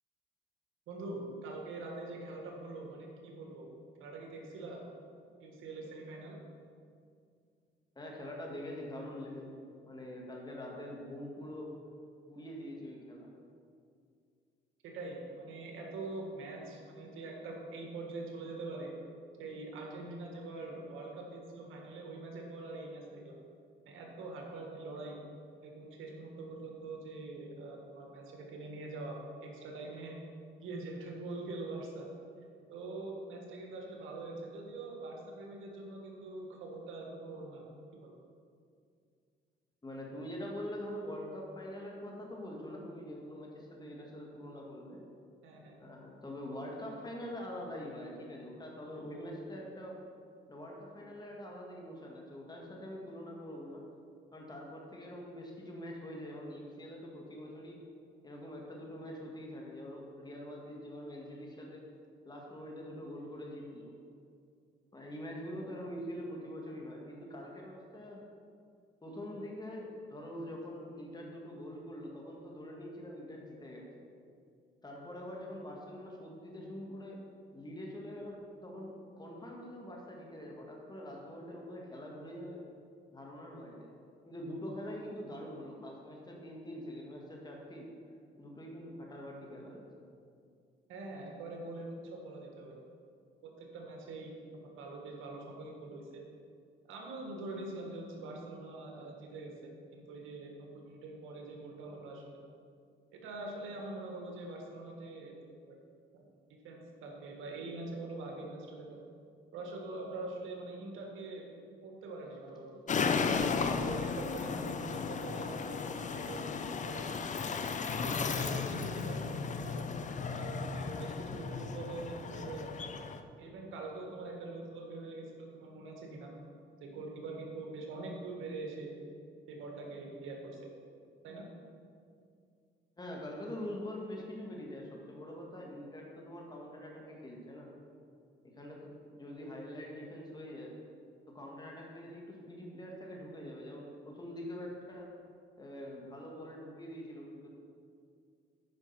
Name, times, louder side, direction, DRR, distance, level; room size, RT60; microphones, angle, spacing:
voice 1, 0.9-3.7 4.0-4.8 5.4-6.4 14.8-18.9 19.4-23.4 23.8-25.2 25.6-30.1 30.6-32.1 32.7-37.6 37.9-38.1 45.4-45.8 90.9-92.8 93.4-96.2 96.9-102.2 103.1-105.3 105.7-105.8 106.1-109.0 109.5-111.4 111.8-112.8 113.5-117.2 117.9-119.8 120.3-123.0 123.4-126.3 126.8-128.9 129.5-130.6 131.2-131.5, right 2 dB, 90° right, 1 dB, 1.6 m, -44 dB
voice 2, 8.0-9.6 9.8-11.7 12.3-13.3 39.8-45.0 45.8-50.0 50.5-53.8 54.3-57.8 58.2-61.8 62.3-63.9 64.9-68.2 69.0-73.9 74.8-77.2 77.5-82.6 83.1-83.9 84.3-87.9 88.4-89.9 133.0-137.7 138.4-140.8 141.3-145.1 145.6-147.5, left 1 dB, 20° left, -1 dB, 2.1 m, -44 dB
sound 1, 112.9-123.2, left 5 dB, 40° left, 0.6 m, -35 dB
9.4 x 5.3 x 5.8 m, 2.3 s
cardioid pair, 90°, 20 cm